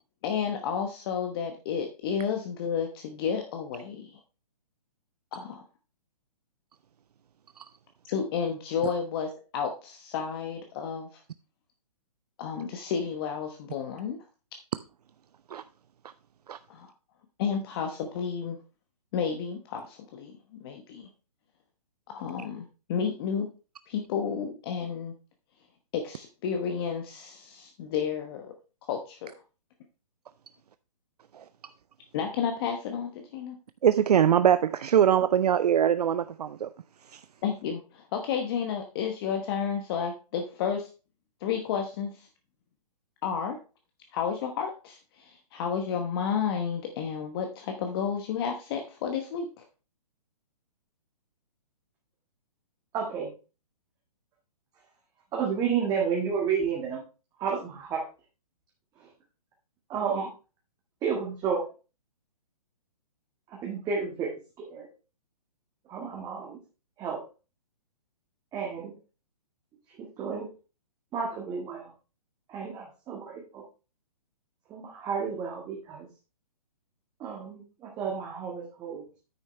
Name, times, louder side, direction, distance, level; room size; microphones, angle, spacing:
voice 1, 0.2-4.2 5.3-5.6 8.1-11.2 12.4-14.2 16.7-16.9 17.4-18.6 19.1-20.3 20.6-21.1 22.1-23.5 23.9-25.1 25.9-28.5 28.9-29.3 32.1-33.6 37.4-40.9 41.4-42.3 43.2-43.6 44.1-49.5, left 7 dB, 35° left, 1.0 m, -31 dB
voice 2, 33.8-36.7 37.1-37.2, right 9 dB, 75° right, 0.5 m, -23 dB
voice 3, 52.9-53.3 55.3-57.0 57.4-58.0 59.9-60.3 61.0-61.7 63.6-64.3 64.6-64.9 65.9-66.6 67.0-67.2 68.5-68.9 70.0-70.5 71.1-71.9 72.5-73.6 74.7-76.1 77.2-79.0, right 6 dB, 20° right, 1.6 m, -31 dB
9.2 x 6.2 x 3.2 m
hypercardioid pair, 140°, 20 cm